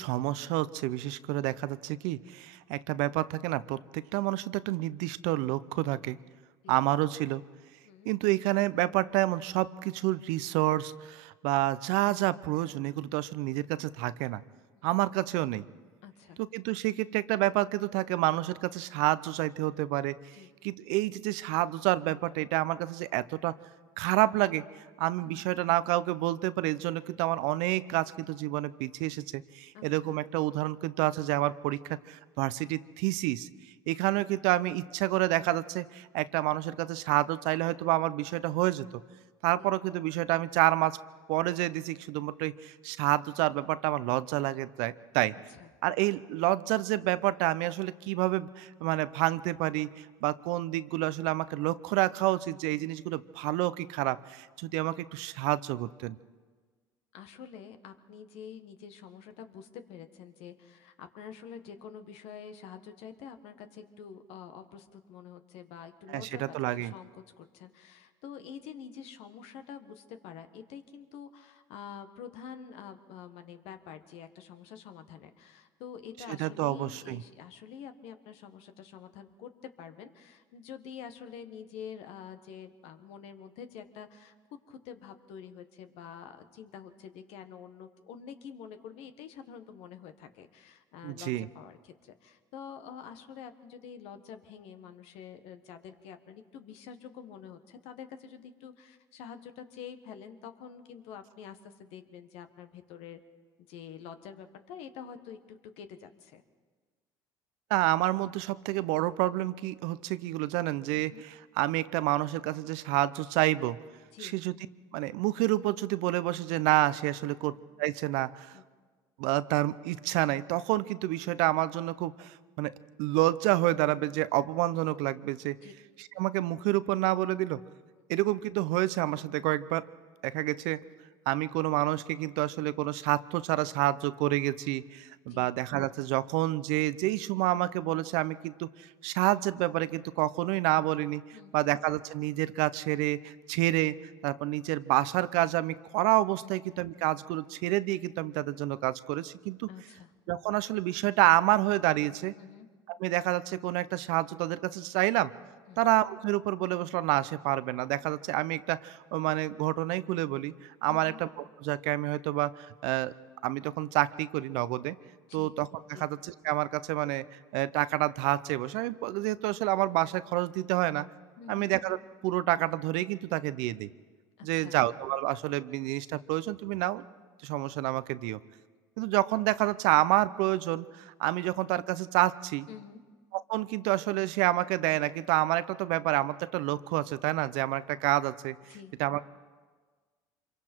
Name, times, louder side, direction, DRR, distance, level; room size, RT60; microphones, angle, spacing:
voice 1, 0.0-6.2 6.7-7.4 8.1-14.4 14.8-15.6 16.4-20.1 20.6-23.6 24.0-24.6 25.0-33.5 33.9-38.9 39.4-41.0 41.3-45.3 45.8-56.2 66.1-66.9 76.3-77.2 91.0-91.5 107.7-113.8 114.2-114.6 114.9-118.5 119.2-122.7 123.0-125.6 126.0-127.6 128.1-129.9 130.2-130.8 131.3-138.7 139.0-141.2 141.5-144.0 144.2-149.7 150.3-152.3 153.0-155.3 155.8-163.1 163.4-165.0 165.3-171.1 171.5-172.0 172.2-173.9 174.4-177.0 177.4-178.4 179.0-182.7 183.3-188.6 189.0-189.2, right 17 dB, 75° right, 16 dB, 0.6 m, -28 dB
voice 2, 16.0-16.4 20.3-20.5 25.2-25.4 29.7-30.2 39.6-39.7 45.5-45.7 57.1-84.3 84.7-103.2 103.7-106.4 110.9-111.2 114.1-114.4 117.2-117.6 118.5-118.6 125.6-125.7 135.3-135.5 141.3-141.7 146.4-146.5 149.7-150.1 152.4-152.7 155.7-155.8 160.9-161.2 165.3-165.5 165.9-166.1 171.4-171.7 174.4-174.8 182.7-183.0 188.7-188.9, left 8 dB, 70° left, 9 dB, 1.4 m, -47 dB
26.0 x 23.0 x 4.5 m, 1.4 s
supercardioid pair, 80°, 11 cm